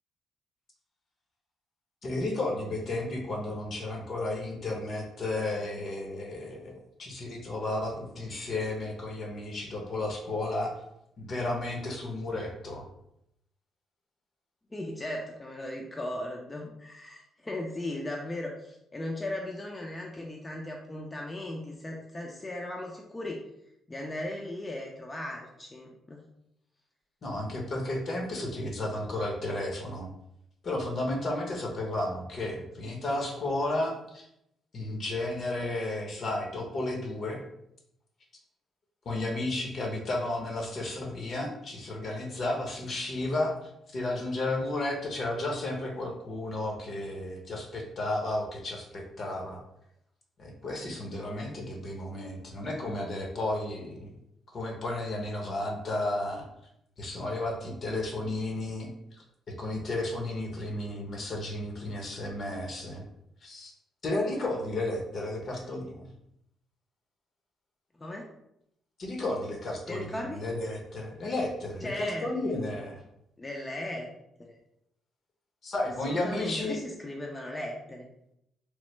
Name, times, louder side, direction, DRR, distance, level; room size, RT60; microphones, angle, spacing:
voice 1, 2.0-10.7 11.2-12.9 27.2-30.1 30.6-34.3 34.7-37.4 39.0-49.6 50.4-54.1 54.5-56.5 57.0-58.9 59.5-63.0 63.4-63.7 64.0-66.1 69.0-73.0 75.6-76.8, left 2 dB, 50° left, 1 dB, 0.8 m, -33 dB
voice 2, 14.7-23.4 23.9-26.2 50.8-51.0 65.5-65.7 68.0-68.3 69.9-70.4 71.8-72.6 73.4-74.1 74.4-74.6 76.0-78.1, left 1 dB, 20° left, -1 dB, 0.4 m, -37 dB
3.1 x 2.0 x 3.1 m, 0.80 s
cardioid pair, 90°, 0 cm